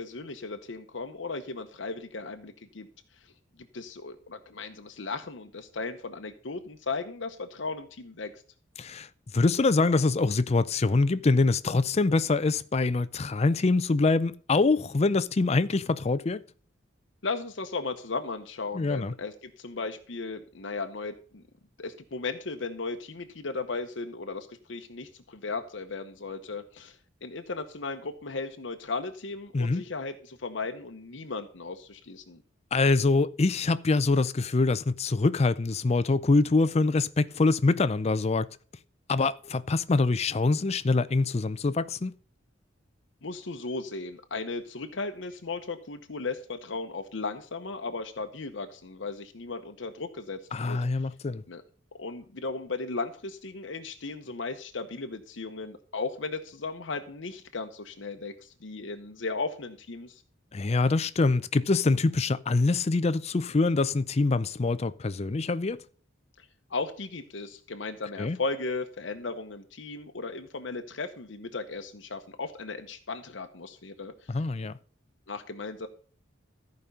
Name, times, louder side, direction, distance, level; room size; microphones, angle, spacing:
voice 1, 0.0-2.9 3.7-8.3 17.2-21.4 21.8-32.4 43.2-51.1 51.5-51.6 52.0-60.2 66.4-74.3 75.3-75.9, left 3 dB, 65° left, 0.9 m, -36 dB
voice 2, 8.8-9.1 9.3-16.4 18.7-19.1 29.5-29.8 32.7-38.5 39.1-42.1 50.5-51.4 60.5-65.8 68.2-68.4 74.3-74.7, left 3 dB, 35° left, 0.5 m, -24 dB
14.0 x 5.3 x 6.6 m
head